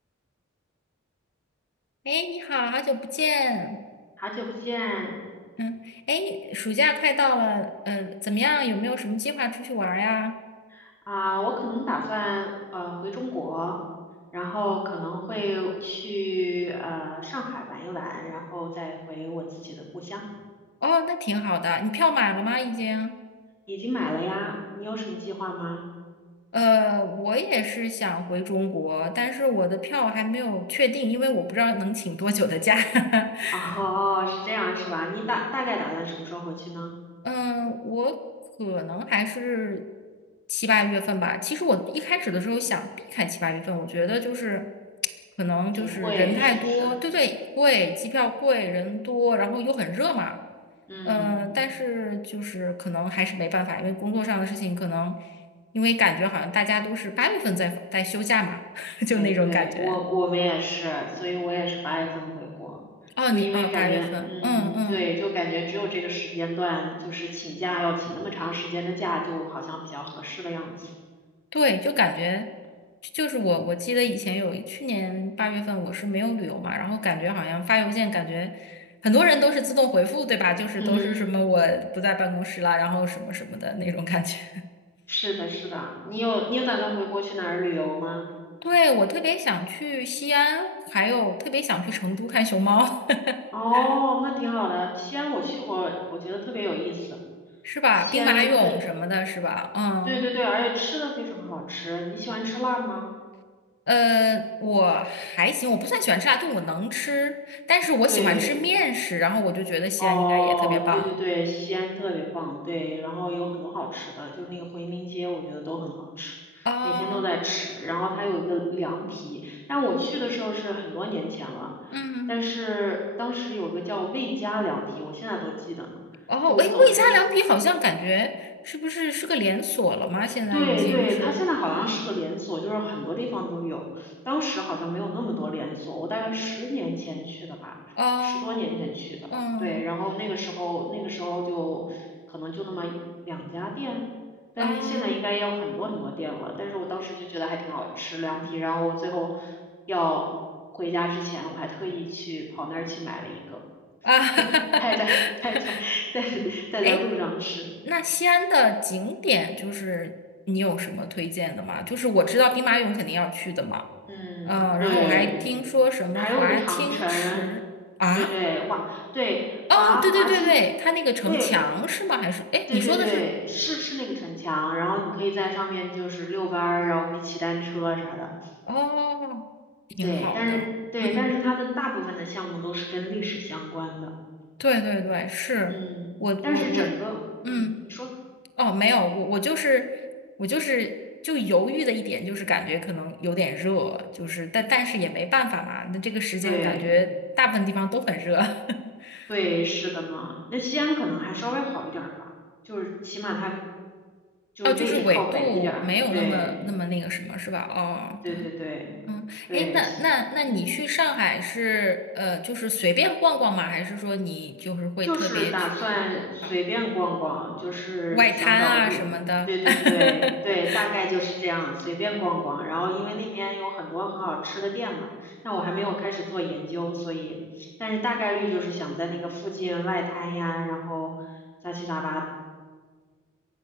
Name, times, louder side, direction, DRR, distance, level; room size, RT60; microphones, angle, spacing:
voice 1, 2.0-3.8 5.6-10.3 20.8-23.1 26.5-33.8 37.2-38.2 38.6-39.8 40.5-44.7 45.4-50.4 51.0-55.2 55.7-60.0 63.2-65.1 71.5-72.5 73.1-84.7 88.6-93.4 93.7-93.8 97.6-100.2 103.9-111.2 116.6-117.3 121.9-122.4 126.3-131.4 138.0-138.7 139.3-139.9 144.6-145.2 154.0-155.8 156.8-157.0 157.8-160.1 160.5-163.9 164.5-167.6 168.0-168.3 169.7-173.2 178.7-179.4 180.0-180.6 181.1-181.2 184.6-185.8 186.2-186.9 187.4-187.8 188.6-189.9 190.4-190.9 191.2-197.1 197.4-199.3 204.6-208.5 209.1-215.7 216.4-216.6 218.1-220.3 220.6-220.9, left 4 dB, 55° left, 12 dB, 1.3 m, -24 dB
voice 2, 4.2-5.2 10.7-13.8 14.3-20.2 23.7-25.8 33.5-36.9 45.7-46.9 50.9-51.4 59.1-62.8 63.3-70.9 80.7-81.2 85.1-88.3 93.5-97.2 98.0-98.7 100.0-103.1 108.1-108.5 110.0-122.0 122.3-125.9 126.5-127.0 130.3-137.7 138.2-139.2 139.6-142.9 143.2-144.0 144.6-149.5 149.9-150.2 150.7-153.6 154.8-155.1 155.4-157.7 164.1-165.3 166.1-167.4 168.1-170.5 171.3-171.5 172.7-178.5 180.0-180.6 180.9-184.1 185.7-186.1 186.4-187.2 187.5-188.1 196.4-197.0 199.3-202.3 202.6-203.5 204.6-205.8 206.1-206.6 208.2-209.0 209.5-210.0 210.5-210.6 215.0-219.0 219.5-231.3 231.6-232.2, left 1 dB, 10° left, -1 dB, 4.4 m, -29 dB
22.0 x 16.5 x 8.3 m, 1.5 s
head